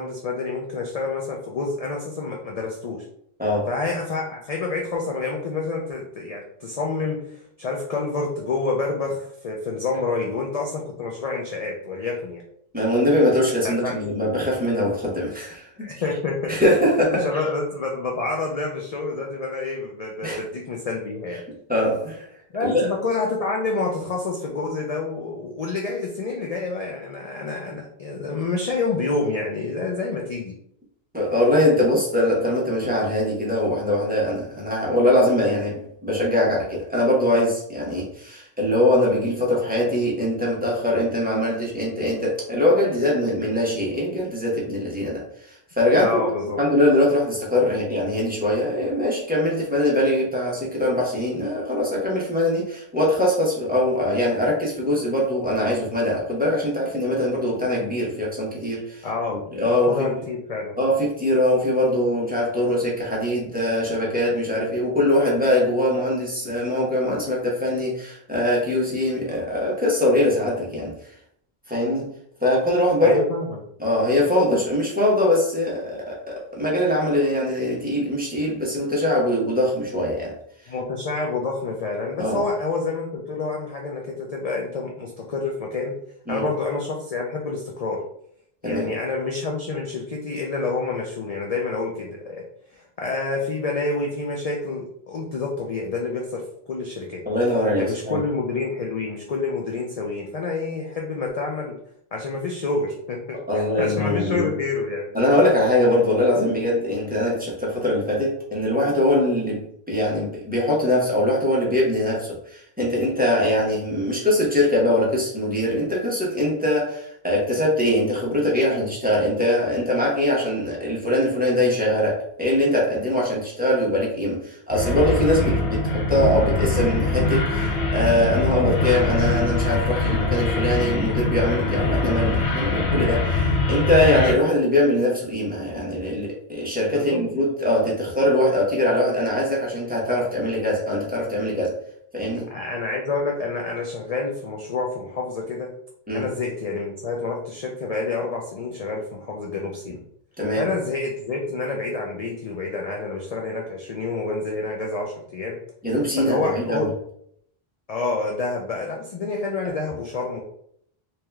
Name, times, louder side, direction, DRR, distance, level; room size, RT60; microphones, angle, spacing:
voice 1, 0.0-3.1 3.7-12.5 13.6-14.0 15.8-16.6 17.1-21.4 22.5-30.5 45.9-46.6 59.0-60.8 73.0-73.6 80.7-85.9 86.3-88.0 88.6-92.4 92.7-97.2 97.8-101.7 102.1-105.1 125.4-125.6 136.9-137.2 142.5-145.7 146.1-150.0 150.6-155.6 156.2-156.9 157.9-160.4, left 3 dB, 45° left, 0 dB, 0.5 m, -28 dB
voice 2, 12.7-15.9 16.5-17.2 20.2-20.4 21.7-22.3 22.6-22.8 31.1-45.2 45.8-46.2 46.6-60.1 60.8-70.9 71.7-72.1 72.4-73.2 73.8-80.3 82.2-82.4 86.3-86.4 88.6-88.9 97.3-98.2 103.5-104.5 105.1-109.6 109.9-141.8 142.1-142.5 146.1-146.3 150.4-150.6 155.8-156.9, left 1 dB, 10° right, -5 dB, 1.1 m, -22 dB
sound 1, 124.7-134.3, left 3 dB, 80° left, 1.1 m, -23 dB
3.3 x 2.8 x 3.5 m, 0.68 s
omnidirectional pair, 1.1 m